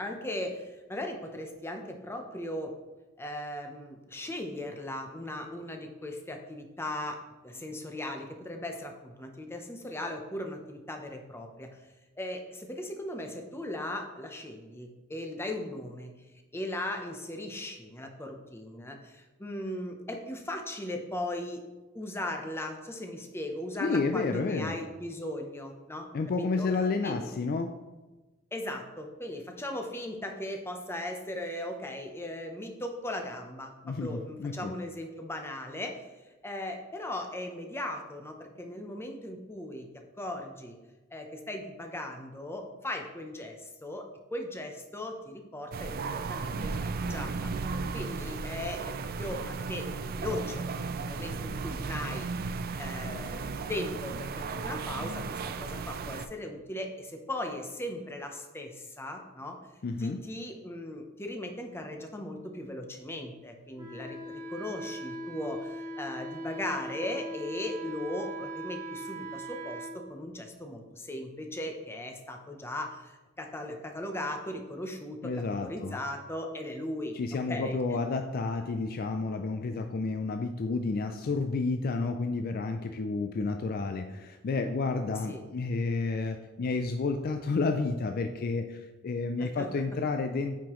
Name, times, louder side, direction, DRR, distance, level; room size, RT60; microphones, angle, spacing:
voice 1, 0.0-2.7 3.2-7.2 7.4-11.7 12.2-16.1 16.5-21.6 21.9-26.1 26.4-26.7 27.0-27.3 28.5-36.0 36.4-39.9 40.2-40.8 41.1-47.5 47.9-49.9 50.1-50.6 51.0-52.3 52.8-59.6 60.0-77.8 85.3-85.4 89.4-89.7, left 1 dB, 10° left, 3 dB, 0.7 m, -38 dB
voice 2, 23.8-24.8 26.1-27.8 33.8-34.7 59.8-60.2 75.2-76.0 77.1-90.6, left 3 dB, 45° left, 6 dB, 0.4 m, -31 dB
sound 1, 45.7-56.3, right 4 dB, 45° right, 0.3 m, -35 dB
Wind instrument woodwind instrument, 63.7-69.9, right 1 dB, 15° right, 1.0 m, -40 dB
9.0 x 4.9 x 3.0 m, 1.2 s
head